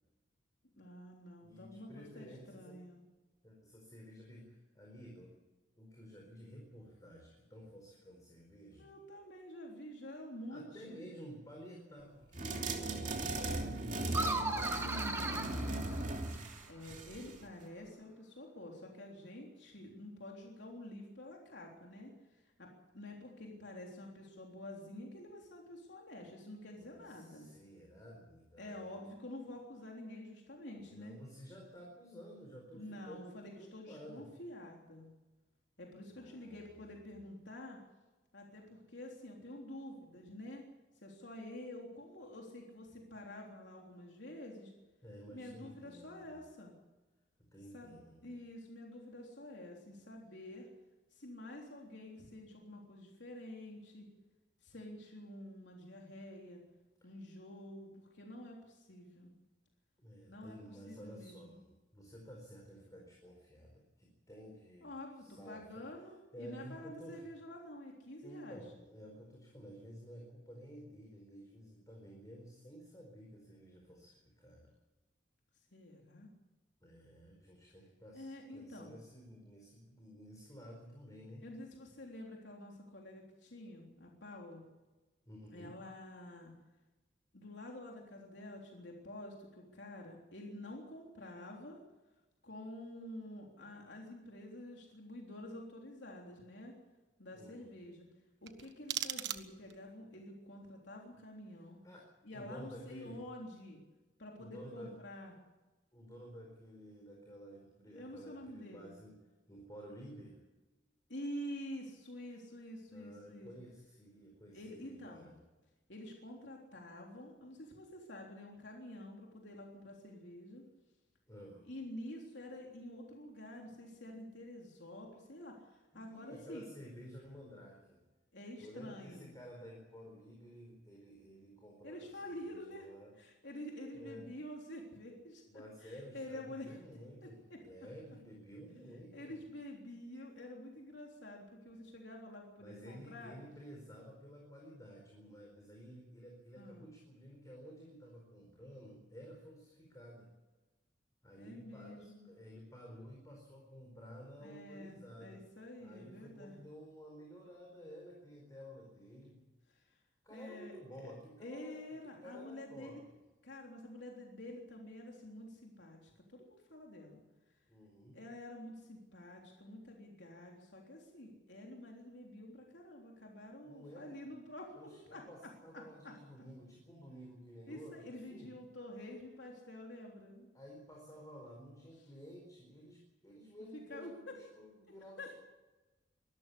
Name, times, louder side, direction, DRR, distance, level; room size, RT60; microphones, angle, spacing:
voice 1, 0.8-3.0 8.7-11.0 14.8-16.2 16.7-27.5 28.6-31.2 32.7-35.1 35.8-37.8 38.3-40.6 41.0-44.7 45.3-46.7 47.7-48.0 48.2-50.7 51.1-54.1 54.6-56.6 57.0-59.3 60.3-61.6 64.8-68.6 75.7-76.3 78.1-78.9 81.4-84.6 85.5-86.5 87.3-91.8 92.4-96.7 97.2-98.1 98.4-101.8 102.2-103.8 104.2-105.3 107.9-109.0 111.1-113.5 114.5-115.3 115.9-120.6 121.7-126.7 128.3-129.3 131.8-132.9 133.2-136.8 137.2-137.6 139.1-143.4 146.6-146.9 151.4-152.3 154.4-156.6 159.7-160.0 160.3-161.1 161.4-163.0 163.4-167.2 168.1-176.1 177.7-180.5 183.9-184.3 184.9-185.3, left 1 dB, 70° left, -1 dB, 3.6 m, -49 dB
voice 2, 1.4-2.8 3.4-5.4 5.8-8.9 10.5-15.4 26.8-29.2 30.8-34.3 36.1-36.7 45.0-46.4 47.4-48.4 57.0-57.1 60.0-64.9 65.2-65.9 66.3-67.2 68.2-74.7 76.8-81.4 85.3-85.8 97.3-97.7 101.8-102.1 102.3-103.2 104.4-105.0 105.9-109.2 109.5-110.4 112.9-115.4 121.3-121.6 125.9-128.0 128.6-133.1 133.9-134.2 135.5-139.4 142.6-150.3 151.2-155.4 155.8-159.4 160.2-163.0 167.7-168.2 173.6-174.1 174.8-178.5 180.5-185.3, equal, 20° left, 0 dB, 4.6 m, -53 dB
sound 1, 12.3-17.4, right 2 dB, 45° right, 3.0 m, -38 dB
sound 2, 14.1-16.6, right 2 dB, 15° right, 1.8 m, -37 dB
sound 3, 98.4-99.9, right 11 dB, 70° right, 1.3 m, -40 dB
24.0 x 14.0 x 8.6 m, 1.1 s
head